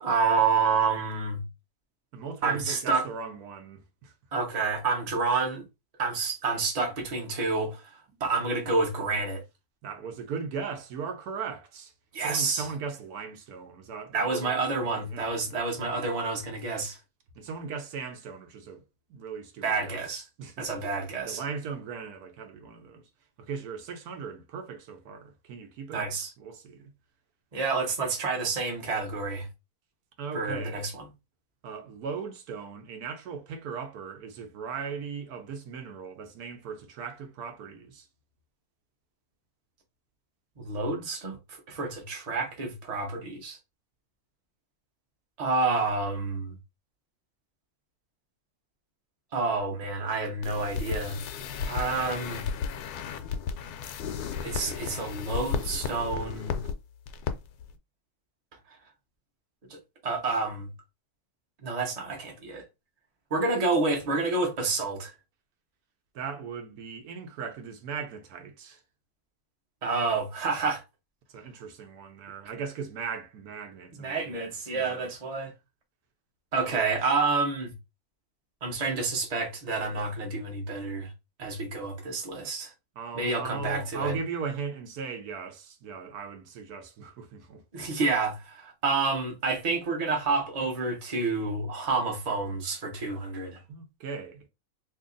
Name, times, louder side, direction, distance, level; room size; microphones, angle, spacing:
voice 1, 0.0-1.4 2.4-3.1 4.3-5.6 6.0-7.9 8.2-9.4 12.1-12.7 14.1-17.0 19.6-20.2 20.6-21.4 25.9-26.3 27.5-29.5 30.3-31.0 40.6-43.6 45.4-46.6 49.3-51.2 51.7-52.5 54.4-56.6 59.7-60.7 61.6-62.7 63.3-65.1 69.8-70.8 74.0-75.5 76.5-77.7 78.6-81.1 81.4-82.7 83.1-84.1 87.7-93.6, right 4 dB, 30° right, 0.8 m, -29 dB
voice 2, 2.1-4.1 9.8-11.9 12.2-15.4 17.4-18.8 19.1-20.7 21.2-23.0 23.4-26.9 30.2-30.9 31.6-38.1 66.1-68.8 71.3-75.1 76.7-76.9 83.0-87.9 93.7-94.5, right 6 dB, 80° right, 1.2 m, -38 dB
sound 1, 50.4-56.7 57.1-57.3 57.6-57.7, left 6 dB, 90° left, 1.1 m, -34 dB
2.8 x 2.7 x 3.8 m
omnidirectional pair, 1.6 m